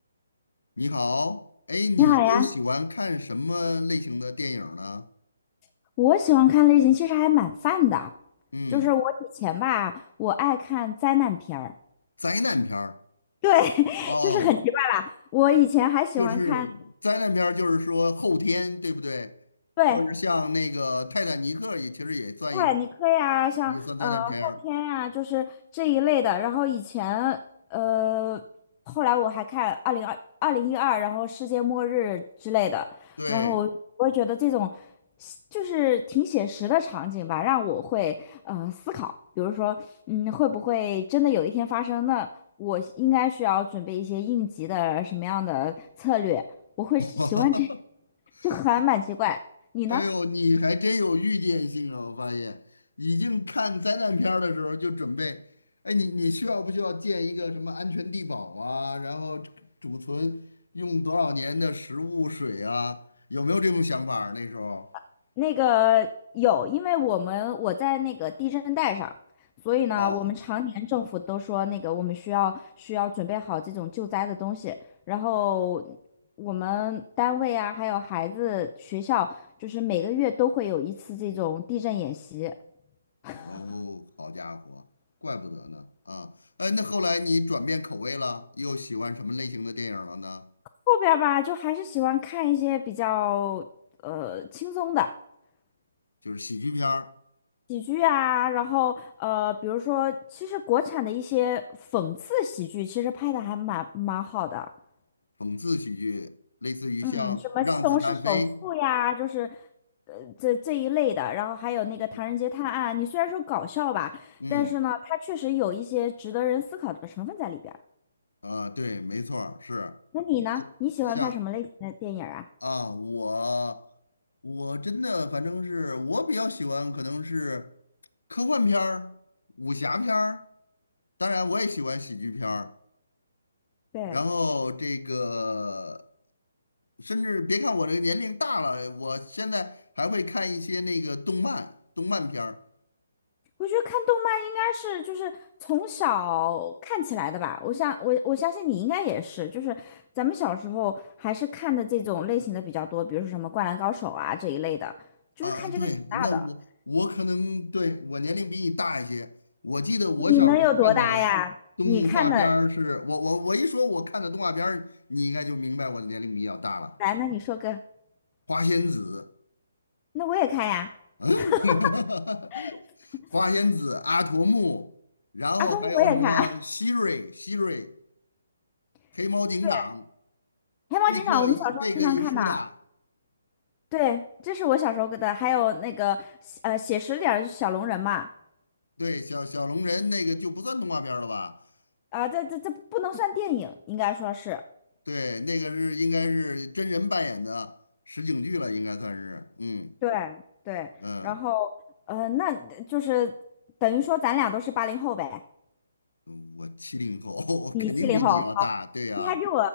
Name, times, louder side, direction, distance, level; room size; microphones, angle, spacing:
voice 1, 0.8-5.1 8.5-8.9 12.2-13.0 14.1-14.5 16.2-19.3 19.9-22.7 23.7-24.6 33.2-33.6 47.0-47.8 48.4-48.5 49.9-52.6 53.0-55.4 55.8-59.5 59.8-63.0 63.3-64.9 70.0-70.3 83.3-84.8 85.2-90.5 96.2-97.1 105.4-106.3 106.6-108.6 114.4-114.7 118.4-120.0 121.1-121.4 122.6-123.8 124.4-127.7 128.3-129.1 129.6-130.5 131.2-132.7 134.1-136.0 137.0-142.6 155.4-156.6 156.9-159.3 159.6-161.2 161.8-167.0 168.5-169.3 171.2-172.8 173.3-174.9 175.3-177.9 179.1-180.0 181.1-182.7 189.0-191.6 195.1-197.8 198.1-200.0 201.0-201.4 206.3-209.4, left 3 dB, 70° left, 0.7 m, -28 dB
voice 2, 2.0-2.5 6.0-8.1 8.7-11.7 13.4-16.7 19.8-20.0 22.5-27.4 27.7-28.4 28.9-33.7 34.0-34.9 35.2-42.3 42.6-46.4 46.8-47.7 48.4-49.4 49.7-50.0 65.4-66.1 66.3-69.1 69.6-74.8 75.1-76.0 76.4-82.5 83.2-83.6 90.9-93.7 94.0-95.1 97.7-101.6 101.9-104.7 107.0-109.6 110.1-117.7 120.1-122.4 133.9-134.2 143.6-154.9 155.4-156.4 160.2-161.5 161.8-162.5 167.0-167.8 170.1-170.9 171.4-171.6 172.5-172.7 173.1-173.2 175.6-176.5 179.6-179.8 180.9-182.6 183.9-188.3 192.1-194.6 200.0-200.9 201.2-201.7 202.1-203.3 203.8-205.4 207.7-208.7 209.2-209.7, left 13 dB, 25° left, 0.5 m, -26 dB
14.0 x 6.7 x 4.3 m
figure-of-eight pair, 140°, 0 cm